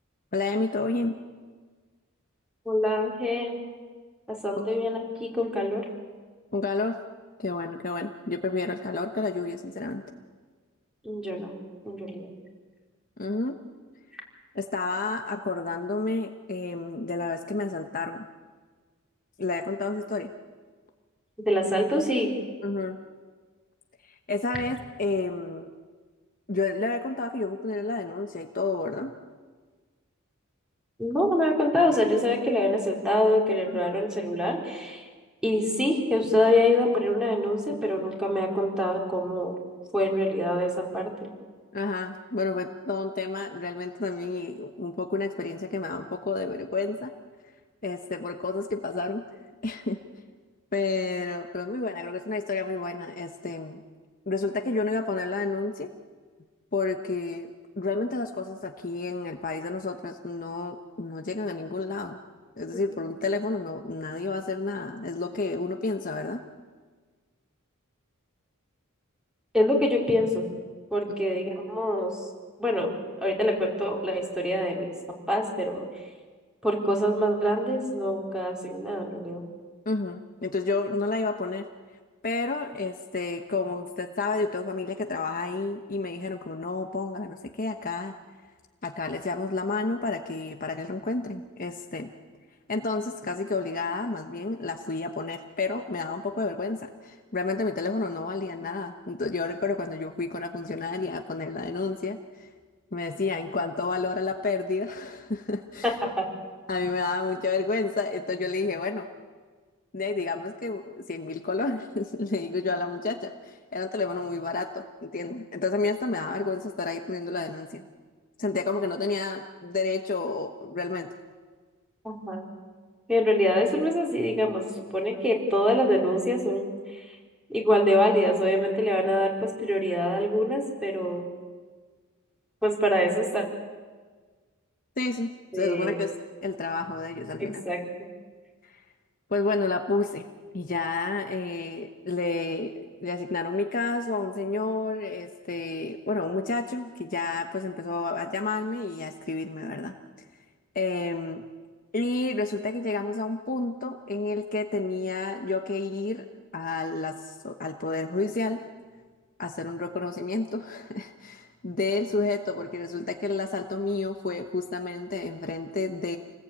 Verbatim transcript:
Hola, Emi, ¿todo bien? Hola Ángel, bastante bien aquí con calor. ¿Con calor? Qué bueno, qué bueno. Yo prefiero el calor que la lluvia, sinceramente. Yo no, en realidad. Ujú. Estaba acordándome em, de la vez que me asaltaron. ¿Le he contado esa historia? Del asalto, sí. Ujú. Esa vez, em, yo le había contado que yo voy a poner la denuncia y todo, ¿verdad? No, no me había contado, o sea, yo sabía que le habían asaltado, que le robaron el celular. Y sí, que usted había ido a poner una denuncia, pero nunca me ha contado cómo fue en realidad esa parte. Ajá. Bueno, fue todo un tema realmente también y un poco una experiencia que me da un poco de vergüenza, este, por cosas que pasaron. Pero, pero es muy buena, creo que es una historia muy buena. Este, resulta que yo no iba a poner la denuncia porque realmente las cosas aquí en el país de nosotras no, no llegan a ningún lado. Es decir, por un teléfono no, nadie va a hacer nada. Es lo que uno piensa, ¿verdad? Es lo que yo pienso, porque digamos, bueno, ahorita le cuento la historia de mis papás, pero por cosas más grandes nunca hacen nada, en realidad. Ujú. Entonces yo no la iba a poner. Pero, este, como usted sabe, yo tengo familia que trabaja ahí y me dijeron como no, póngala, no sé qué, acá. Acá les llevamos la mano para que, para que lo encuentren. Este, entonces, casi que obligada, más bien, la fui a poner, pero me daba un poco de vergüenza. Realmente mi teléfono no valía nada. Entonces, yo recuerdo cuando yo fui con la funcionaria a poner la denuncia, me decía, ¿en cuánto valora la pérdida? A mí me daba mucha vergüenza. Entonces, yo le dije, bueno, de- digamos que cien mil colones, le digo yo a la muchacha. Era un teléfono muy barato, ¿entiendes? Entonces, a mí hasta me daba vergüenza estar ahí poniendo la denuncia. Sentía como que no tenía derecho realmente. Ajá. En realidad eso no es así, digamos, se supone que todas las denuncias son igual de válidas, obviamente le van a dar pues prioridad a algunas, pero pues para eso están. Sí, sí, se supone que es Eh, el trabajo de ellos al final. exacto. Pues bueno, la puse y ya eh, le, le asignaron mi caso a un señor, este, bueno, a un muchacho que ya pues empezó a llamarme y a escribirme, ¿verdad? Em, y resulta que llegamos a un punto en el que tenía yo que ir a las- al Poder Judicial a hacer un reconocimiento del sujeto, porque resulta que el asalto mío fue justamente enfrente de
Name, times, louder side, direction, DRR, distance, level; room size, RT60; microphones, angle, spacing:
voice 1, 0.3-1.2 6.5-7.0 7.4-10.0 13.2-13.6 14.5-18.2 19.4-20.3 22.6-23.0 24.3-25.7 26.5-29.1 33.7-34.0 41.7-47.1 47.8-49.2 49.6-50.0 50.7-53.8 54.3-55.9 56.7-57.5 57.8-62.2 62.6-66.4 71.2-71.4 79.9-81.7 82.2-88.1 88.8-92.1 92.7-102.5 102.9-106.0 106.7-109.1 109.9-117.8 118.4-121.1 135.0-136.1 136.4-137.6 138.6-138.8 139.3-140.2 140.5-149.9 150.7-151.4 151.9-156.3 156.5-158.6 159.4-166.2, left 3 dB, 40° left, 5 dB, 1.1 m, -30 dB
voice 2, 2.7-3.6 4.3-5.9 11.0-11.5 11.8-12.3 21.4-22.3 31.0-35.0 35.4-39.6 39.9-41.1 62.7-62.8 69.5-70.4 70.9-72.2 72.6-72.9 73.2-74.9 75.3-75.9 76.6-79.4 105.8-106.3 122.0-122.5 123.1-126.7 127.5-131.2 132.6-133.4 135.5-136.0 137.4-137.8, left 1 dB, 5° right, -1 dB, 4.2 m, -25 dB
28.5 x 20.0 x 8.7 m, 1.5 s
head